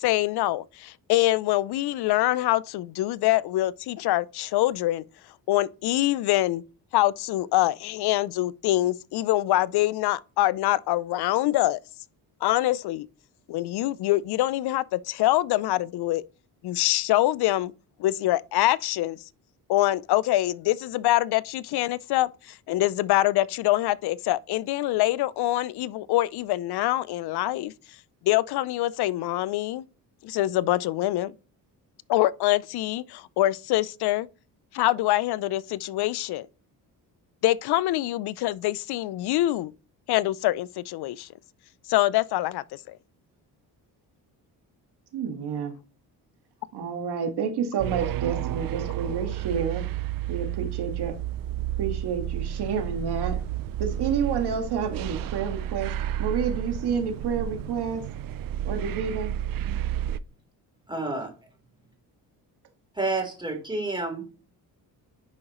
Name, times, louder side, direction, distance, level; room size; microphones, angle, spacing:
voice 1, 0.0-5.0 5.5-6.6 6.9-11.8 12.4-13.1 13.5-16.2 16.6-17.7 18.0-19.2 19.7-27.7 28.2-29.8 30.2-31.3 32.1-34.3 34.7-36.5 37.4-39.7 40.1-41.3 41.9-42.8, left 16 dB, 70° left, 0.5 m, -24 dB
voice 2, 45.1-45.8 46.7-49.9 50.3-51.2 51.8-53.4 53.8-58.1 58.7-59.4, right 6 dB, 75° right, 1.8 m, -29 dB
Immeuble Hall Portes Voix, 47.8-60.2, right 11 dB, 55° right, 0.5 m, -31 dB
voice 3, 60.9-61.3 63.0-64.2, right 2 dB, 10° right, 3.4 m, -29 dB
10.5 x 4.9 x 3.0 m
cardioid pair, 80°, 40 cm